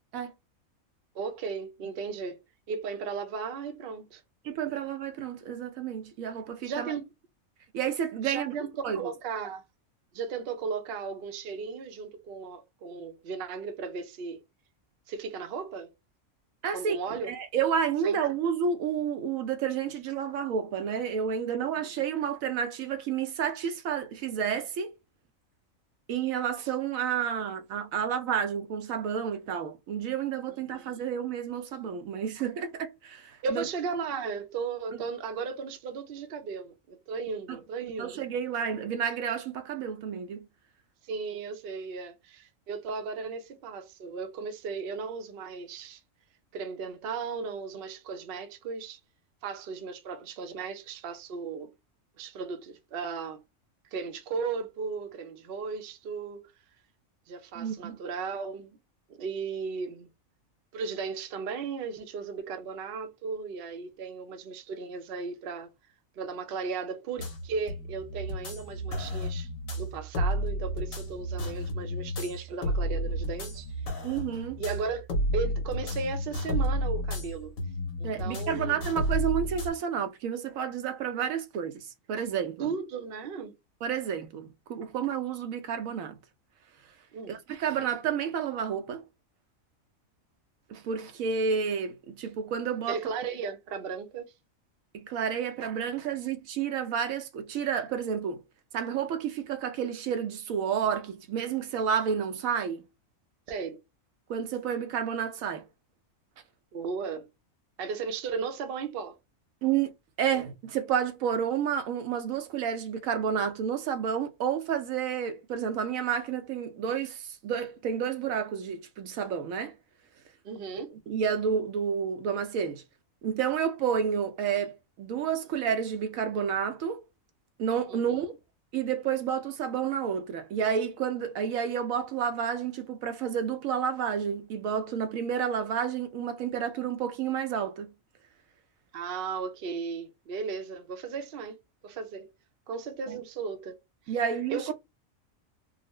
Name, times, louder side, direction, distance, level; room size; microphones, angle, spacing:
voice 1, 1.1-2.4 2.7-4.2 6.6-7.1 8.2-8.7 8.9-9.6 10.1-14.4 15.1-15.9 16.7-17.3 18.0-18.2 33.4-38.2 41.0-46.0 46.5-49.0 49.4-51.7 52.2-53.4 53.9-56.5 57.3-58.8 59.2-60.1 60.7-65.7 66.2-69.5 69.8-73.7 74.6-75.1 75.3-77.6 78.0-78.8 82.6-83.5 87.1-87.4 92.9-94.3 103.5-103.8 106.7-107.3 107.8-109.2 120.4-120.9 127.9-128.2 138.9-141.6 141.8-142.3 142.7-143.8 144.1-144.2 144.5-144.7, right 5 dB, 55° right, 0.7 m, -36 dB
voice 2, 4.4-6.9 7.7-8.6 8.8-9.1 16.6-17.0 17.3-24.9 26.1-33.7 37.5-37.6 38.0-40.5 57.5-58.0 74.0-74.6 78.0-82.7 83.8-86.2 87.3-89.0 90.7-93.0 94.9-98.4 98.7-102.8 104.3-105.7 109.6-119.7 121.1-122.8 123.2-127.0 127.6-128.3 128.7-137.9 143.1-143.2 144.1-144.6, right 7 dB, 80° right, 1.0 m, -30 dB
sound 1, 67.2-79.7, equal, 80° left, 1.4 m, -32 dB
3.9 x 2.0 x 3.0 m
omnidirectional pair, 1.4 m